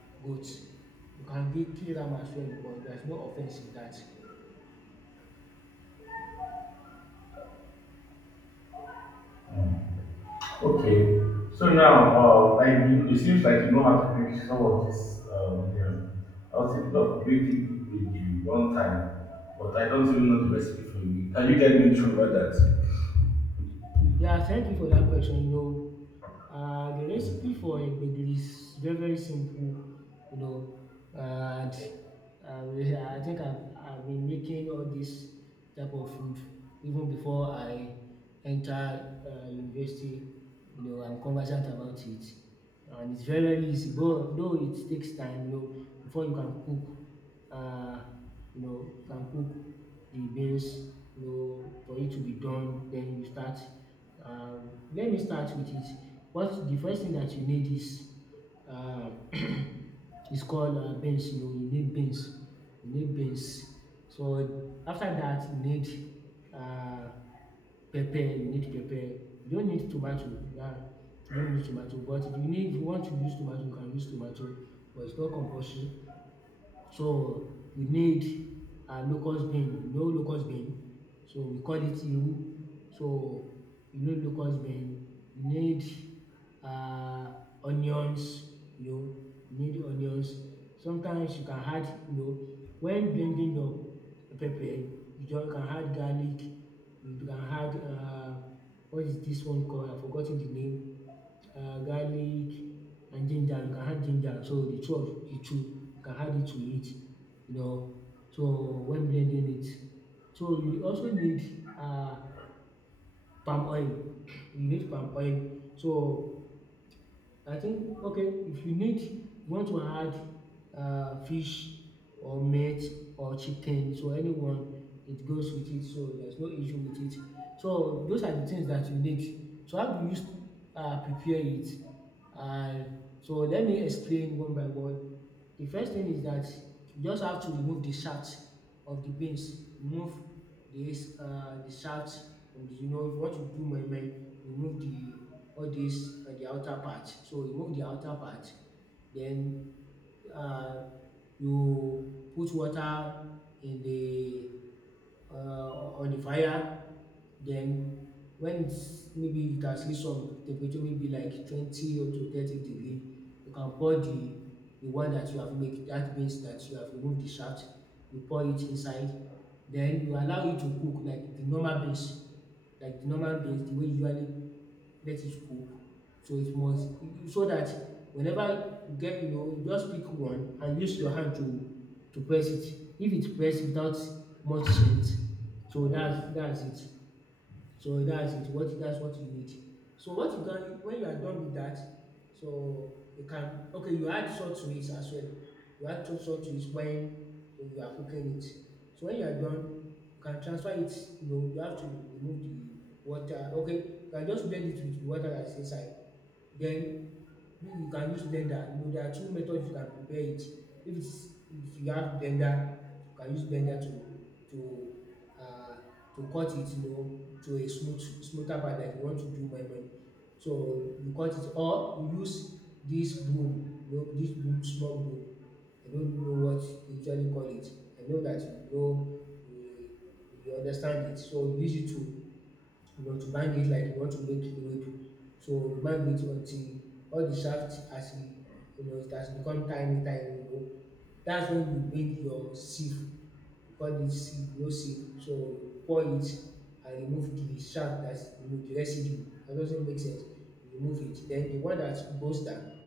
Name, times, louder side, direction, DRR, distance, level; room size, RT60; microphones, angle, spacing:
voice 1, 0.2-0.6 1.2-4.1 24.2-26.0 26.5-29.9 30.3-30.7 31.1-31.9 32.4-35.3 35.8-36.5 36.8-38.0 38.4-40.3 40.7-42.4 42.9-45.7 46.1-46.9 47.5-48.1 48.5-49.6 50.1-50.9 51.2-53.7 54.2-58.1 58.7-59.7 60.3-62.3 62.8-63.7 64.1-66.0 66.5-67.2 67.9-70.8 71.3-74.6 74.9-76.0 76.9-78.4 78.9-80.9 81.3-82.6 82.9-83.5 83.9-85.1 85.3-86.0 86.6-87.3 87.6-88.5 88.8-89.2 89.5-90.4 90.8-92.5 92.8-93.8 94.3-96.5 97.0-98.4 98.9-100.8 101.4-102.6 103.1-105.7 106.0-106.9 107.5-107.9 108.3-109.8 110.3-112.2 113.5-116.3 117.5-120.3 120.7-121.8 122.2-124.8 125.1-127.2 127.6-129.4 129.7-130.4 130.7-131.8 132.3-133.0 133.2-135.1 135.6-136.6 136.9-138.4 138.9-140.3 140.7-142.3 142.5-145.2 145.6-148.6 149.1-149.6 150.2-150.9 151.4-153.3 153.6-154.5 155.3-156.9 157.4-158.0 158.4-163.1 163.5-164.4 164.8-167.7 168.1-169.2 169.7-172.2 172.8-174.5 175.0-175.8 176.2-181.7 182.1-184.2 184.4-185.2 185.7-186.9 187.8-189.6 190.0-192.0 192.4-195.4 195.8-197.3 197.6-198.6 199.0-199.9 200.2-205.9 206.5-207.0 207.6-210.5 210.8-212.8 213.2-214.2 214.5-215.0 215.4-219.9 220.4-222.5 222.8-225.3 225.8-229.2 229.4-229.9 230.3-232.2 233.0-235.0 235.4-236.8 237.1-238.4 238.8-240.7 241.3-243.1 243.8-246.5 246.8-250.3 250.6-252.7, right 1 dB, ahead, -3 dB, 1.4 m, -34 dB
voice 2, 6.1-6.6 7.4-7.5 8.7-9.0 9.5-9.8 10.2-14.9 15.3-15.9 16.5-19.0 19.3-20.6 20.9-23.2 23.9-24.1 24.9-25.0 60.1-60.2 71.3-71.5 184.7-184.8, left 1 dB, 50° left, -3 dB, 4.7 m, -23 dB
22.5 x 8.4 x 2.6 m, 1.1 s
wide cardioid pair, 165°, 9 cm